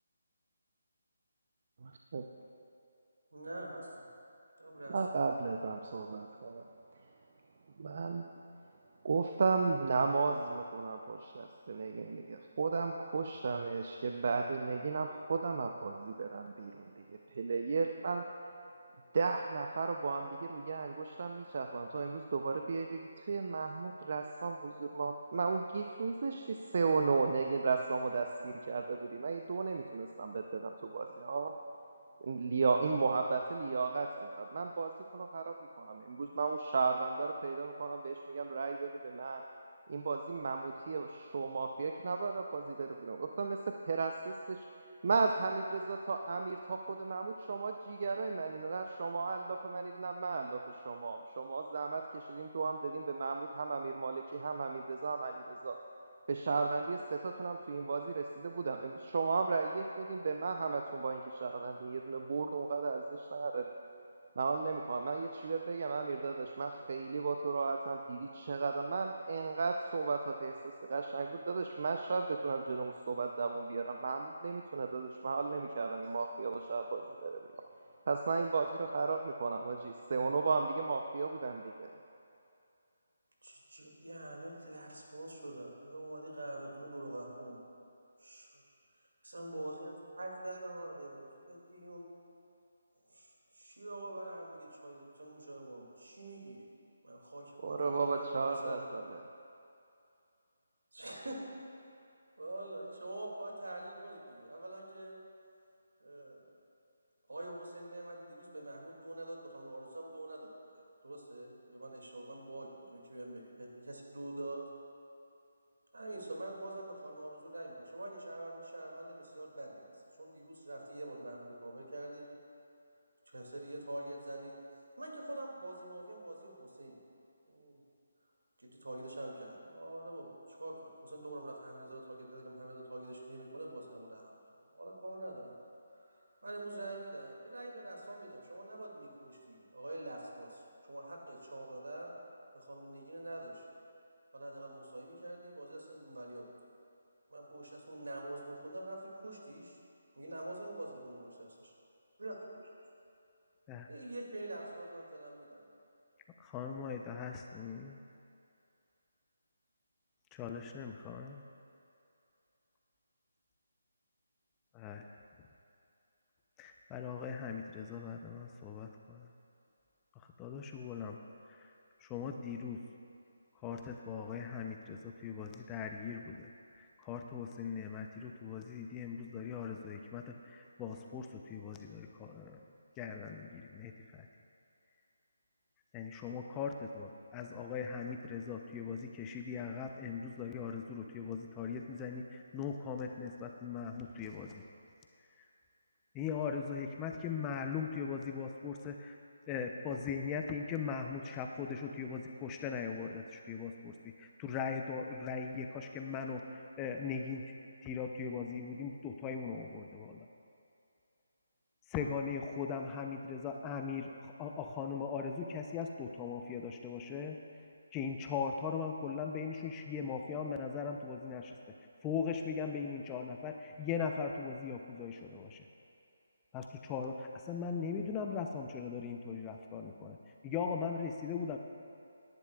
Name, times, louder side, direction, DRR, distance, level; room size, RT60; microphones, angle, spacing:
voice 1, 3.3-4.1 4.6-5.2 83.4-87.6 88.2-88.6 89.3-89.9 90.2-92.1 93.1-93.3 93.5-96.7 97.0-98.8 100.9-101.4 102.4-105.2 106.0-106.4 107.3-114.6 115.9-119.8 120.2-122.3 123.3-124.6 125.0-127.0 127.5-127.8 128.6-134.4 134.7-135.6 135.9-142.1 142.5-143.6 144.3-146.4 147.3-149.8 150.1-151.6 152.2-152.4 153.9-155.7, right 1 dB, 85° right, -1 dB, 2.4 m, -45 dB
voice 2, 4.9-6.6 7.8-8.3 9.0-18.2 19.1-31.5 32.2-39.4 39.9-44.6 45.0-55.8 56.3-63.6 64.4-77.5 78.1-81.9 97.6-99.2, right 4 dB, 55° right, 4 dB, 0.5 m, -34 dB
voice 3, 156.4-158.0 160.3-161.4 164.7-165.1 166.6-169.3 170.4-171.2 171.6-171.7 172.0-172.8 173.6-176.5 176.8-182.6 183.0-184.3 185.9-194.6 196.1-199.2 199.5-207.4 207.8-210.3 211.9-217.4 217.9-221.5 222.0-225.7 226.5-230.2 230.4-231.6, left 6 dB, 15° left, 3 dB, 0.6 m, -39 dB
17.5 x 10.5 x 2.4 m, 2.6 s
figure-of-eight pair, 155°, 0 cm